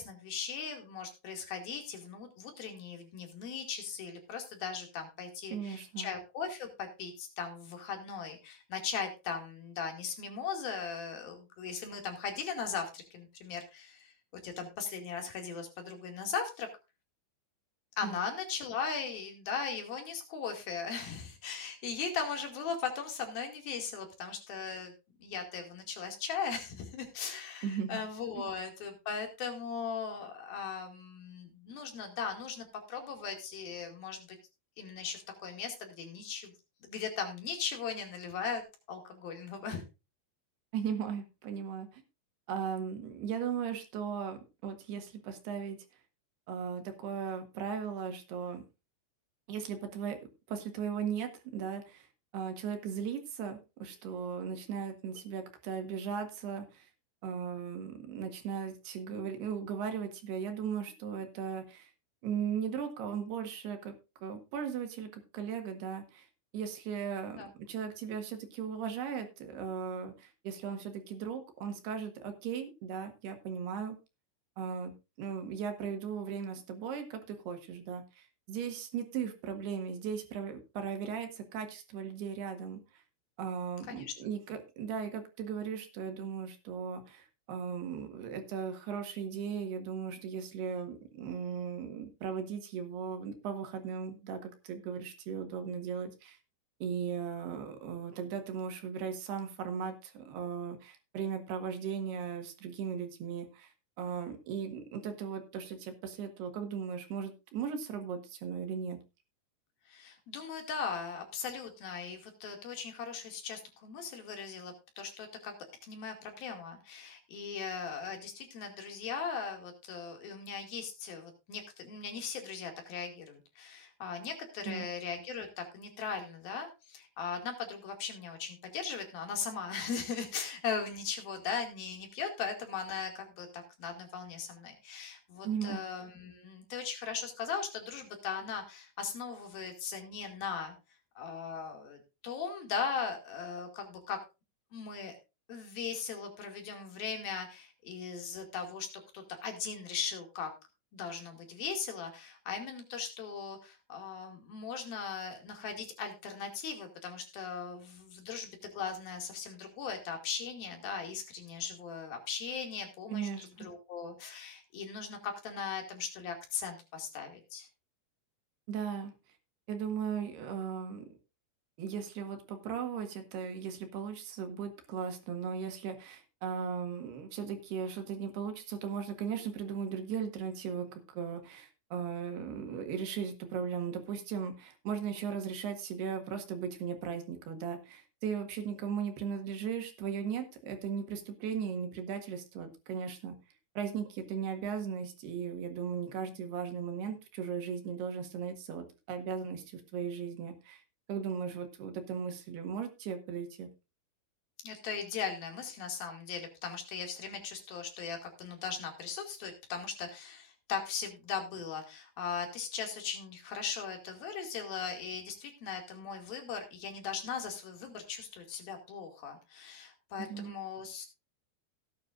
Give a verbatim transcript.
интересных вещей может происходить и в ну в утренние, и в дневные часы, или просто даже там пойти Конечно. чаю, кофе попить там в выходной, начать там, да, не с мимозы, э, к если мы там ходили на завтраки, например, вот я там последний раз ходила с подругой на завтрак, М. она начала, и да, его не с кофе. И ей там уже было потом со мной невесело, потому что я-то его начала с чая. Э, вот, поэтому, ам, нужно, да, нужно попробовать и, может быть, именно еще в такое место, где ничего где там ничего не наливают алкогольного. Понимаю, понимаю. Ам, я думаю, что вот если поставить, а, такое правило, что если по твое после твоего "нет", да, а, человек злится, что начинает на тебя как-то обижаться, ам, начинает те говори ну, уговаривать тебя, я думаю, что это не друг, а он больше как, э, пользователь, как коллега, да. Если Да. человек тебя всё-таки уважает, э, если он всё-таки друг, он скажет: "Окей, да, я понимаю, а, ну, я проведу время с тобой, как ты хочешь", да. Здесь не ты в проблеме, здесь пров проверяется качество людей рядом. Ам, Конечно. и к да, и как ты говоришь, что я думаю, что, ам, это хорошая идея. Я думаю, что если, м, проводить его по выходным, да, как ты говоришь, тебе удобно делать, и, э, тогда ты можешь выбирать сам формат, э, времяпровождения с другими людьми. А, и вот это вот то, что я те посоветовала, как думаешь, может может сработать оно или нет? Думаю, да, абсолютно. И вот, э, ты очень хорошую сейчас такую мысль выразила, п то, что это как бы это не моя проблема. И, э, действительно, друзья, вот, э, и у меня есть вот некотор у меня не все друзья так реагируют. А некоторые М. реагируют так нейтрально, да. А одна подруга вообще меня очень поддерживает, но она сама, э, ничего, да, не не пьет, поэтому она как бы так на одной волне со мной. Вот, Понимаю. эм, ты очень хорошо сказала, что дружба-то она основывается не на, а, том, да, э, как бы как мы весело проведем время из-за того, что кто-то один решил, как должно быть весело, а именно то, что, а, можно находить альтернативы, потому что в в дружбе-то главное совсем другое- это общение, да, искреннее живое общение, помощь друг Конечно. другу. И нужно как-то на этом, что ли, акцент поставить. Да, я думаю, ам, если вот попробовать это, если получится, будет классно. Но если, ам, всё-таки что-то не получится, то можно, конечно, придумать другие альтернативы, как, э, а, решить эту проблему. Допустим, можно еще разрешать себе просто быть вне праздников, да. Ты вообще никому не принадлежишь, твое "нет"- это не преступление, не предательство. Т конечно, праздники- это не обязанность, и я думаю, не каждый важный момент в чужой жизни должен становиться вот обязанностью в твоей жизни. Как думаешь, вот вот эта мысль может те подойти? Это идеальная мысль на самом деле, потому что я всё время чувствовала, что я как бы, ну, должна присутствовать, потому что так всегда было. А ты сейчас очень хорошо это выразила, и действительно, это мой выбор, и я не должна за свой выбор чувствовать себя плохо. Мгм. Поэтому с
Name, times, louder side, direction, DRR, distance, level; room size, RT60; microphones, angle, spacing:
voice 1, 0.0-14.1 14.4-16.7 18.0-24.9 25.2-34.3 34.8-36.5 36.8-38.6 38.9-39.8 67.4-67.5 83.9-84.1 109.9-115.5 115.8-140.7 141.2-144.2 144.7-145.2 145.5-148.9 149.1-150.5 150.9-163.3 163.6-167.7 204.6-221.1, left 6 dB, 55° left, 3 dB, 3.9 m, -38 dB
voice 2, 5.5-6.1 18.0-18.2 27.6-28.0 28.4-28.5 40.7-42.0 42.5-45.8 46.5-48.6 49.5-50.2 50.5-52.1 52.3-56.9 57.2-61.9 62.2-63.9 64.2-66.3 66.5-74.0 74.6-74.9 75.2-83.0 83.4-96.4 96.8-109.0 124.6-124.9 135.4-135.8 163.1-163.7 168.7-169.1 169.7-171.1 171.8-193.3 193.7-200.8 201.1-203.7 220.2-220.5, right 7 dB, 65° right, 6 dB, 3.4 m, -37 dB
17.5 x 9.6 x 2.5 m, 0.28 s
omnidirectional pair, 5.3 m